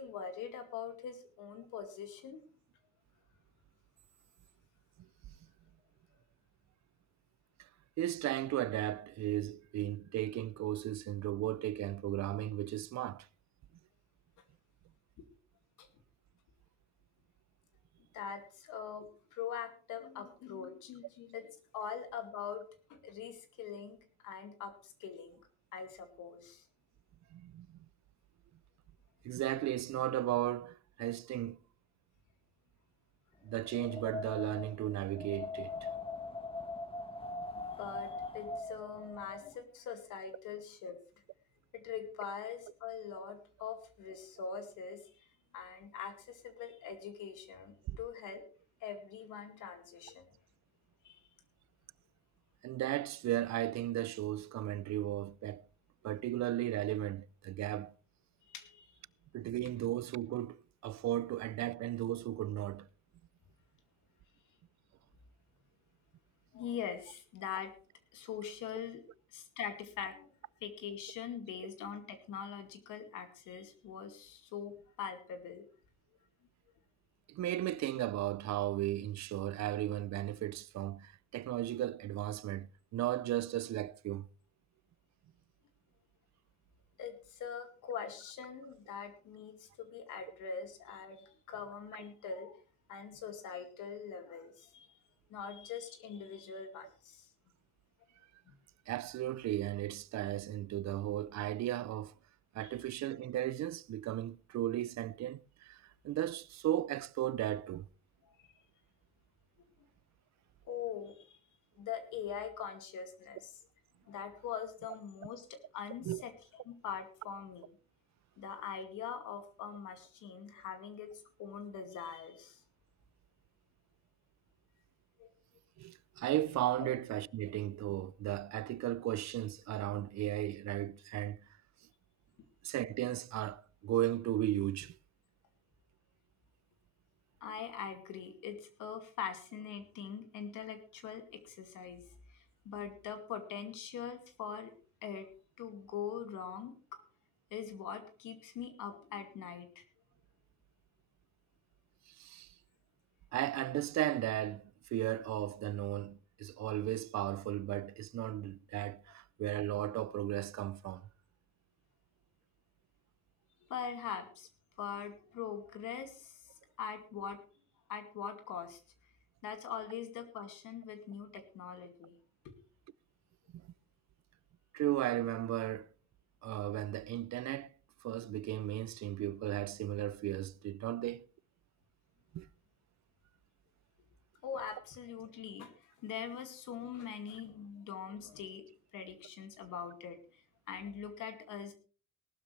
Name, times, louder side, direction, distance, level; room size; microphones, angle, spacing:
voice 1, 0.0-2.4 15.2-15.3 15.8-15.9 18.1-21.5 21.7-22.6 22.9-24.0 24.2-25.4 25.7-26.6 37.5-41.0 41.7-45.3 45.5-48.4 48.8-50.3 51.0-51.2 58.5-58.9 66.5-67.7 68.1-69.0 69.3-70.3 70.6-75.7 87.0-92.6 92.9-94.9 95.3-97.3 98.5-98.6 102.6-102.7 108.3-108.4 110.6-111.4 111.8-113.5 114.1-116.3 116.7-117.7 118.4-121.1 121.4-122.6 125.2-125.3 126.8-126.9 137.4-142.0 142.3-144.7 145.0-145.3 145.6-147.0 147.5-149.8 163.7-164.5 164.8-167.4 167.9-168.8 169.4-172.2 172.4-172.5 184.4-188.7 188.9-191.7, left 7 dB, 85° left, 2.4 m, -43 dB
voice 2, 8.0-13.3 27.3-27.8 29.2-31.6 33.4-35.9 47.9-48.0 52.6-55.7 56.0-57.9 59.3-62.9 77.3-84.3 98.9-102.1 102.5-107.9 116.0-116.2 125.8-131.4 132.6-135.0 152.1-152.5 153.3-161.1 173.5-173.6 174.7-175.9 176.4-177.7 178.0-181.3 182.3-182.5, right 13 dB, 65° right, 0.6 m, -35 dB
Wind, 33.5-39.5, left 3 dB, 20° left, 1.2 m, -42 dB
18.5 x 12.5 x 3.3 m
cardioid pair, 90°, 30 cm